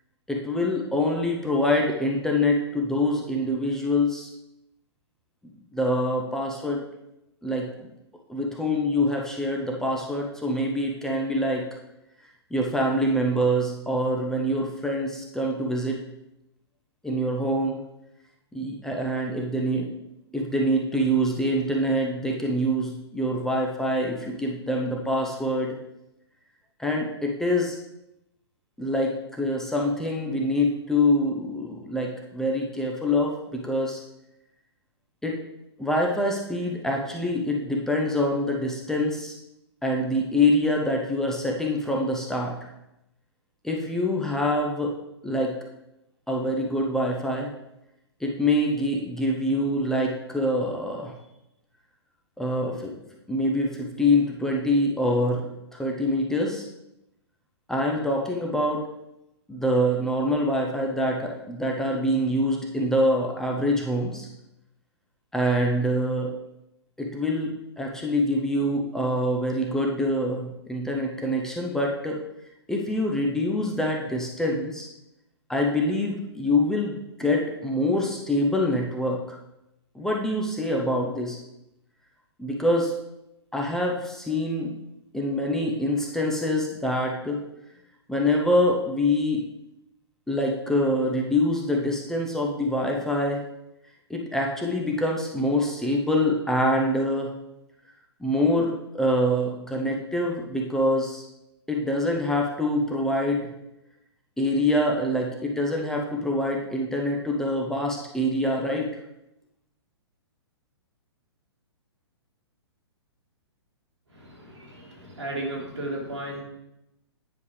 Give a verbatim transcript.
It will only provide internet to those individuals, the password, like with whom you have shared the password. So maybe it can be like your family members, or when your friends come to visit in your home, y- and if they need if they need to use the internet, they can use your wi-fi if you give them the password. And it is like uh, something we need to like very careful of, because it wi-fi speed actually it depends on the distance and the area that you are setting from the start. If you have like a very good wi-fi, it may gi- give you like uh, uh, f- maybe fifteen to twenty or thirty meters. I am talking about the normal wi-fi that that are being used in the average homes. And uh, it will actually give you a very good uh, internet connection. But uh, if you reduce that distance, I believe you will get more stable network. What do you say about this? Because I have seen in many instances that whenever we like uh, reduce the distance of the wi-fi, it actually becomes more stable and uh, more uh, connective, because it doesn't have to provide area, like it doesn't have to provide internet to the vast area, right? Adding up to the point,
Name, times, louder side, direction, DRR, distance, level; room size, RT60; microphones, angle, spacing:
voice 1, 0.3-4.3 5.4-6.8 7.4-7.9 8.3-11.6 12.5-16.0 17.0-17.8 18.5-19.9 20.3-25.8 26.8-27.8 28.8-34.0 35.2-35.4 35.8-39.3 39.8-42.5 43.6-44.9 45.2-45.6 46.3-47.5 48.2-51.1 52.4-52.9 53.3-56.7 57.7-58.8 59.5-64.3 65.3-66.3 67.0-72.2 72.7-74.9 75.5-79.4 79.9-81.4 82.4-82.9 83.5-84.7 85.1-87.4 88.1-89.4 90.3-93.4 94.1-97.3 98.2-101.2 101.7-103.5 104.4-108.9, left 1 dB, 5° left, -1 dB, 0.7 m, -25 dB
voice 2, 115.2-116.4, right 1 dB, 85° right, -4 dB, 2.6 m, -32 dB
9.6 x 5.3 x 3.2 m, 0.86 s
figure-of-eight pair, 120°, 14 cm